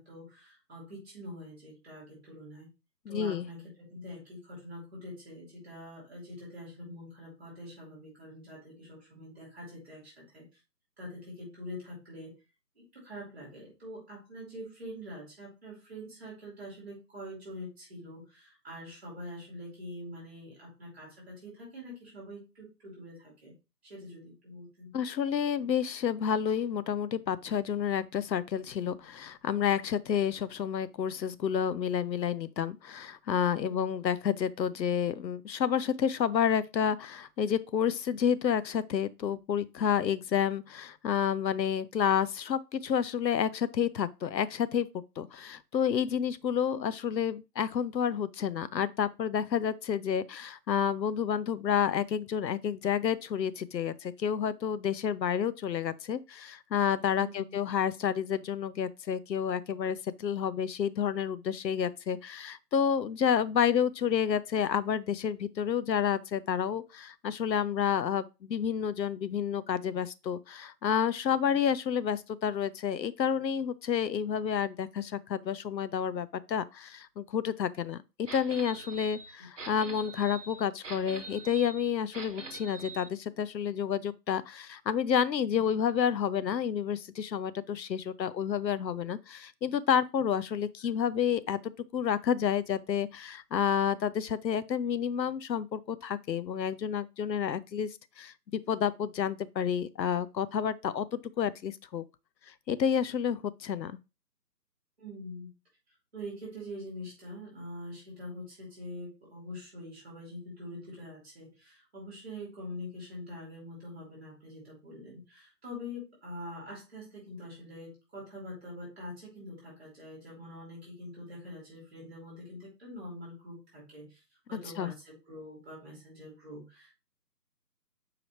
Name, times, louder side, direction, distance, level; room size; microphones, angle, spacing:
voice 1, 0.0-2.7 3.1-10.6 11.0-12.3 12.7-23.5 23.8-24.9 33.6-34.0 57.1-57.5 85.5-85.8 105.0-105.5 106.1-124.2 124.5-126.9, left 1 dB, 5° right, 2.2 m, -44 dB
voice 2, 3.1-3.5 24.9-44.9 45.2-78.0 78.3-102.0 102.5-104.0 124.8-124.9, left 8 dB, 85° left, 0.6 m, -30 dB
sound 1, 78.3-83.1, right 3 dB, 50° right, 1.1 m, -44 dB
6.4 x 4.8 x 3.1 m
hypercardioid pair, 180°, 50 cm